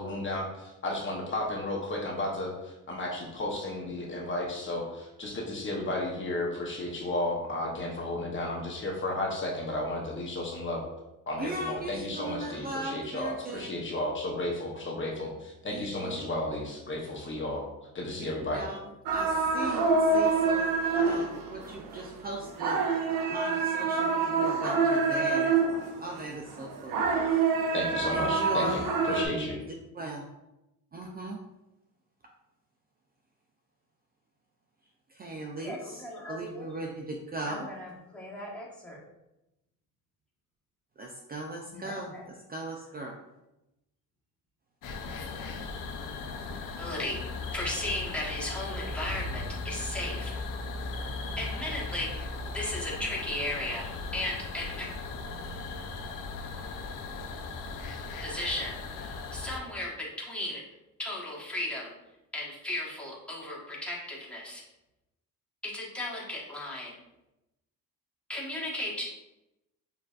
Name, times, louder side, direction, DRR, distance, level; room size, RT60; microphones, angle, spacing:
voice 1, 0.0-10.8 11.3-17.6 17.9-18.7 27.7-29.6, left 1 dB, 35° left, -1 dB, 0.9 m, -33 dB
voice 2, 11.4-13.7 15.7-16.3 18.5-18.8 19.1-25.6 26.0-27.5 28.1-29.6 29.9-30.3 30.9-31.4 35.1-37.7 41.0-43.1, right 2 dB, 30° right, 0 dB, 0.4 m, -38 dB
sound 1, 19.1-26.2 26.5-29.3, right 4 dB, 80° right, 0.6 m, -26 dB
voice 3, 35.6-36.7 37.4-39.0 41.7-42.2 46.8-47.2 47.5-50.4 51.4-54.9 58.2-60.6 61.0-61.9 62.3-64.6 65.6-67.0 68.3-69.0, left 1 dB, 5° left, -5 dB, 1.2 m, -36 dB
sound 2, 44.8-59.6, left 3 dB, 70° left, 0.6 m, -37 dB
6.6 x 2.5 x 2.4 m, 0.93 s
cardioid pair, 105°, 33 cm